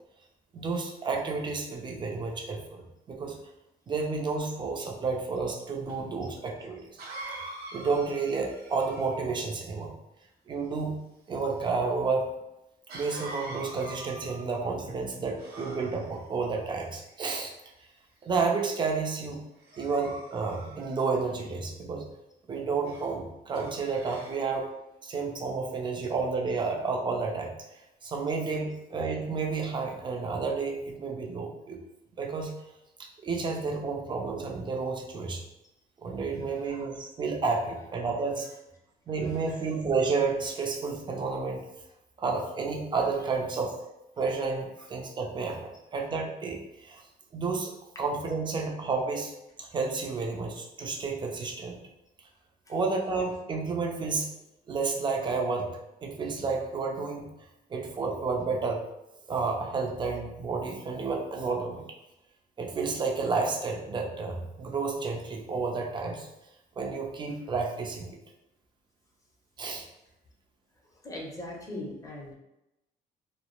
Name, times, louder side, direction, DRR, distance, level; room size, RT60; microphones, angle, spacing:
voice 1, 0.5-3.4 3.9-6.8 7.7-9.9 10.5-11.0 11.3-12.3 12.9-17.5 18.2-19.4 19.8-22.1 22.5-24.7 25.0-31.8 32.2-32.5 33.0-35.4 36.0-38.5 39.1-41.6 42.2-43.8 44.2-47.0 47.3-47.7 48.0-49.3 49.6-51.8 52.7-54.3 54.7-55.7 56.0-57.3 57.7-58.8 59.3-61.8 62.6-66.3 66.8-68.2 69.6-69.9, right 4 dB, 25° right, 1 dB, 0.5 m, -31 dB
Cough, 5.9-6.0 7.0-9.4 12.9-14.7 15.4-16.2 17.0-17.7 18.3-18.6 19.6-21.2 22.8-23.1 23.5-24.4, right 2 dB, 75° right, 0.7 m, -44 dB
voice 2, 71.0-72.3, left 1 dB, 20° left, -1 dB, 0.6 m, -39 dB
2.2 x 2.0 x 3.0 m, 0.90 s
cardioid pair, 110°, 17 cm